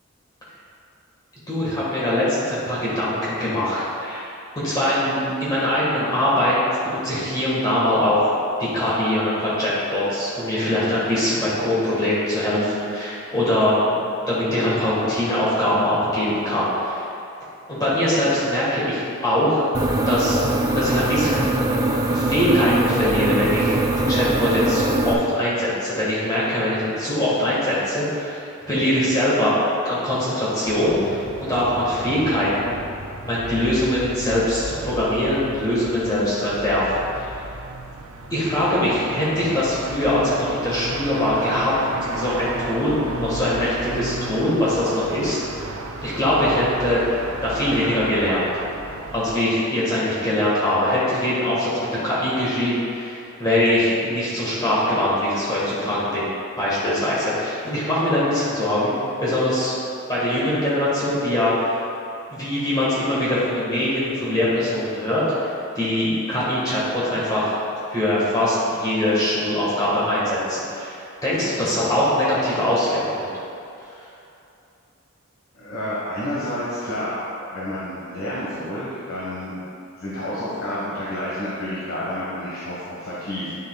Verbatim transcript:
Du, ich habe mir da letztens ein paar Gedanken gemacht. Und zwar in, in meiner eigenen Arbeit benutze ich hier und da mal auch die K I und ein paar Chatbots, um mir vielleicht ein bisschen bei Codeproblemen zu helfen oder damit ich ein paar Routineaufgaben abgeben kann. Und bei mir selbst merke ich auch, dass, dass ich ein bisschen Fähigkeiten verliere, wenn ich den Chatbot jetzt zu oft einsetze. Wenn ich merke, wenn ich ihn zu oft einsetze, verliere ich selber an Konzentration und auch an Fähigkeiten, meine, die Lösungen selbst zu programmieren, die Lösungen selbst zu entwerfen. Ich frage mich, hätte ich das früher, als ich noch in der Schule war, gehabt, so ein Tool, noch so ein mächtiges Tool, was das noch ist? Ich glaube, ich hätte da viel weniger gelernt, als wie ich jetzt eigentlich gelernt habe. Hätte ich eben auch so mit der K I geschrieben, wäre ich nicht so sprachgewandt, wie ich es heutzutage bin, beispielsweise. Und ich mache mir da ein bisschen Sorgen, besonders bei der jüngeren Generation, die ja, wie, wie man es immer wieder von den Medien, von Lehrpersonen hört, die K I-Chatbots einfach für fast jede Schulaufgabe einsetzen. Denkst du, das hat auch negative Auswirkungen? Äh, einerseits klar, wenn man lernen soll, dann sind Hausaufgaben und dergleichen natürlich da, damit man den Stoff vertieft.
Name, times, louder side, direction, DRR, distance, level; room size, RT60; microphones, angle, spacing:
voice 1, 1.5-6.6 6.8-8.2 8.6-13.9 14.3-17.0 17.7-19.7 20.1-20.4 20.7-21.5 22.1-28.4 28.7-32.8 33.2-36.9 37.1-37.3 38.3-41.7 42.1-47.0 47.4-48.5 49.1-51.7 52.0-56.3 56.6-58.9 59.2-59.8 60.1-61.8 62.3-67.5 67.9-73.3, left 1 dB, 20° left, -8 dB, 1.6 m, -22 dB
Oil burner blower loop, 19.7-25.1, right 2 dB, 20° right, 0.5 m, -22 dB
sound 1, 30.7-49.3, right 2 dB, 90° right, 0.6 m, -34 dB
voice 2, 75.5-77.2 77.5-79.6 80.0-83.5, left 1 dB, 70° left, -9 dB, 1.5 m, -29 dB
9.8 x 7.0 x 2.4 m, 2.7 s
head